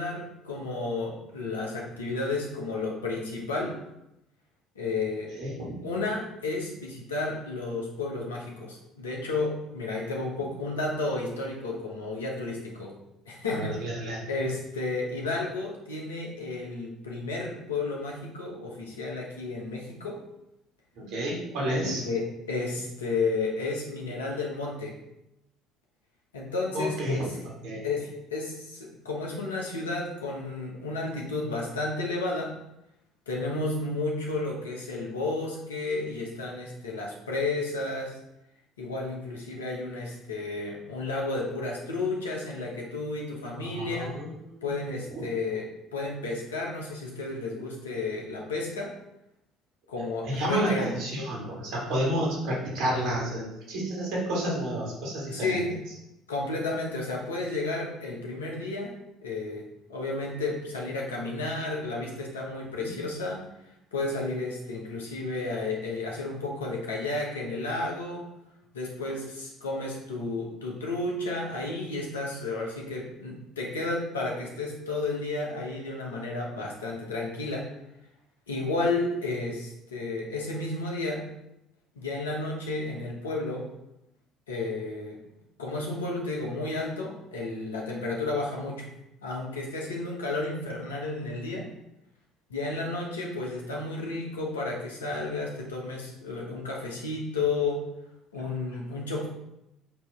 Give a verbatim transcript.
Como las actividades como lo principal. Eh, Sí. una es visitar los pueblos mágicos. De hecho, mira, ahí tengo un poco un dato histórico como guía turístico. A ver, léale, léale. Este, Hidalgo tiene el primer pueblo mágico oficial aquí en México. Ok, ¿cuál es? Eh, este es Mineral del Monte. Ok, Entonces es, ok. es, es como es una ciudad con una altitud bastante elevada, tenemos mucho lo que es el bosque y están este, las presas. Igual inclusive hay un, este, un lago de puras truchas en la que tú y tu familia Ah, pueden, este, pueden pescar. No sé si a ustedes les guste la pesca, como me llama la imagínate. atención, ¿no? O sea, podemos practicarlas. El chiste es hacer cosas nuevas, cosas Sí, diferentes. completamente. O sea, puedes llegar el primer día, eh, obviamente salir a caminar, la vista está muy preciosa. Puedes salir este, inclusive a, eh, hacer un poco de kayak en el lago. Después comes tu, tu trucha ahí y estás, ahora sí que mm, te queda para que estés todo el día ahí de una manera bastante tranquila. Igual, este, ese mismo día, ya en la noche en el pueblo, eh, como es un pueblo, te digo, muy alto, el- la temperatura baja mucho. Aunque esté haciendo un calor infernal en el día, ya en la noche, pues está muy rico para que salgas, te tomes eh, un cafecito, un, un chocolate.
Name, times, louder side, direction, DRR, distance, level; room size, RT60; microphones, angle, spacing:
voice 1, 0.0-3.8 4.7-5.3 5.8-13.0 13.3-13.8 14.3-20.2 21.8-25.0 26.3-27.3 27.8-32.6 33.3-38.2 38.8-44.2 44.6-48.9 49.9-50.9 55.3-55.7 56.3-58.9 59.2-63.5 63.9-68.3 68.7-77.7 78.5-81.3 82.0-83.7 84.5-85.2 85.6-88.9 89.2-91.7 92.5-97.9 98.3-99.3, left 3 dB, 85° left, -1 dB, 1.1 m, -32 dB
voice 2, 5.4-5.8 13.5-14.2 21.0-22.0 26.7-27.3 27.6-27.8 43.6-44.3 44.6-44.7 45.1-45.2 50.2-55.6 62.8-62.9, right 1 dB, 65° right, -3 dB, 2.2 m, -30 dB
7.6 x 3.0 x 4.2 m, 0.86 s
figure-of-eight pair, 55°, 0 cm